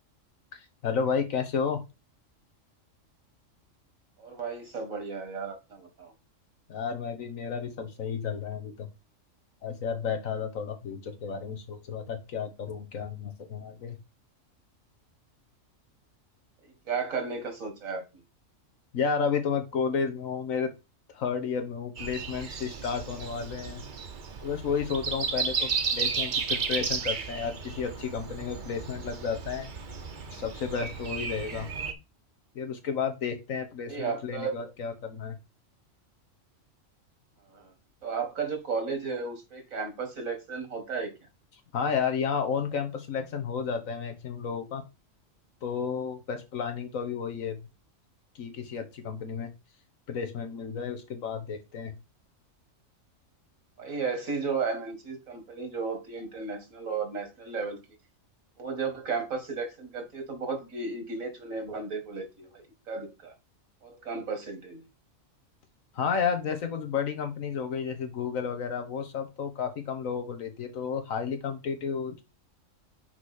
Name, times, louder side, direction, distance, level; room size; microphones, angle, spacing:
voice 1, 0.5-1.8 6.7-8.9 9.6-14.0 18.9-20.7 21.1-23.8 24.4-29.7 30.3-31.7 32.5-35.4 41.7-44.8 45.6-47.7 48.3-49.5 50.1-51.9 65.9-72.2, left 6 dB, 80° left, 1.6 m, -32 dB
voice 2, 4.2-6.1 16.6-18.0 33.9-34.6 37.5-37.7 38.0-41.1 53.8-57.8 58.6-63.3 63.8-64.8, right 5 dB, 80° right, 2.2 m, -34 dB
Breathing, 22.0-31.9, right 5 dB, 40° right, 0.9 m, -33 dB
6.0 x 4.8 x 4.2 m
omnidirectional pair, 1.4 m